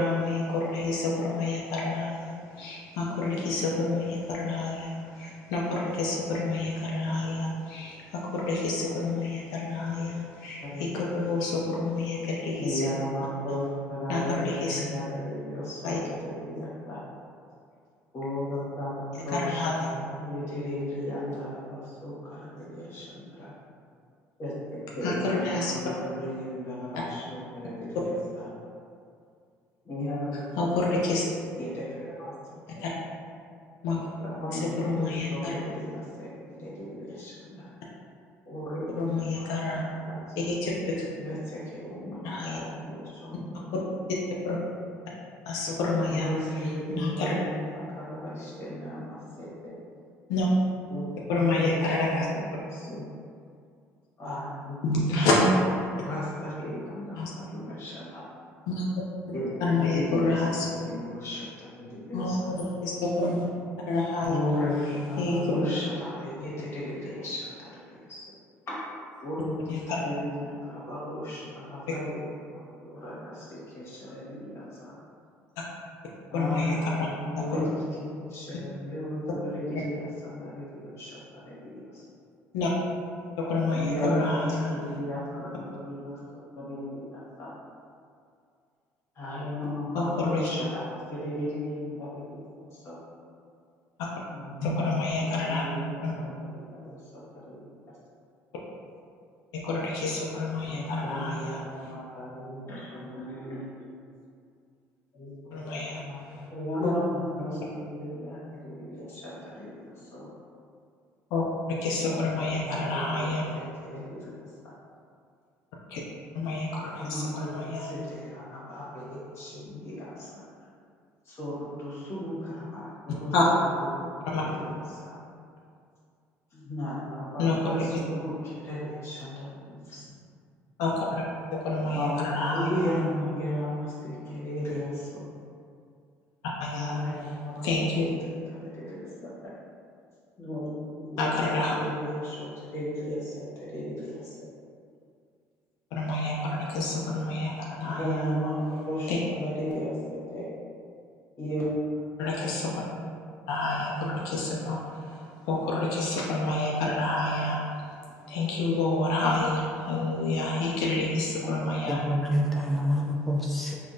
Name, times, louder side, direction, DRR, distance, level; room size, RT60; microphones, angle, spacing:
voice 1, 0.0-12.9 14.1-14.8 15.8-16.0 19.3-19.9 25.0-25.7 30.6-31.2 32.8-32.9 33.8-34.0 34.6-35.5 39.0-39.8 40.5-41.1 42.2-42.6 44.4-44.6 45.5-46.3 46.9-47.3 50.3-50.5 51.3-52.3 54.8-55.6 57.2-57.3 58.7-58.9 59.6-60.7 62.1-63.4 63.9-64.4 65.2-65.6 69.7-70.0 71.9-72.0 76.3-77.1 77.4-77.6 82.5-82.7 83.4-84.8 89.9-90.4 94.6-95.6 96.0-96.1 99.5-101.6 105.5-106.0 106.3-106.4 106.8-106.9 111.3-111.4 111.8-113.4 115.9-116.0 116.3-117.9 123.3-123.4 124.3-124.4 127.4-127.8 130.8-131.1 131.5-132.7 136.6-137.0 137.6-138.1 141.2-141.7 145.9-148.3 149.1-149.2 152.2-152.8 153.5-154.8 155.0-155.2 155.5-157.6 158.3-162.0, left 2 dB, 80° left, -3 dB, 0.4 m, -28 dB
voice 2, 10.6-11.1 12.6-17.0 18.1-23.5 24.4-28.5 29.8-30.6 31.5-32.3 32.7-32.8 33.9-37.7 38.5-39.1 39.4-40.8 41.2-43.9 46.1-49.7 50.9-51.1 51.3-53.1 54.2-55.3 55.9-58.2 59.3-62.5 64.3-68.3 68.7-68.9 69.2-72.2 72.5-74.9 76.3-82.0 83.7-87.5 89.1-92.4 92.7-93.0 94.3-94.6 95.2-97.7 100.6-103.7 105.1-110.3 112.1-114.4 116.9-120.4 121.2-125.2 126.5-130.1 131.8-135.3 136.7-137.7 138.7-139.5 140.4-144.3 147.8-150.5 151.4-151.6, left 1 dB, 45° left, -7 dB, 1.3 m, -35 dB
voice 3, 161.9-163.7, equal, ahead, -2 dB, 0.4 m, -27 dB
3.4 x 2.3 x 2.5 m, 2.3 s
supercardioid pair, 75°, 6 cm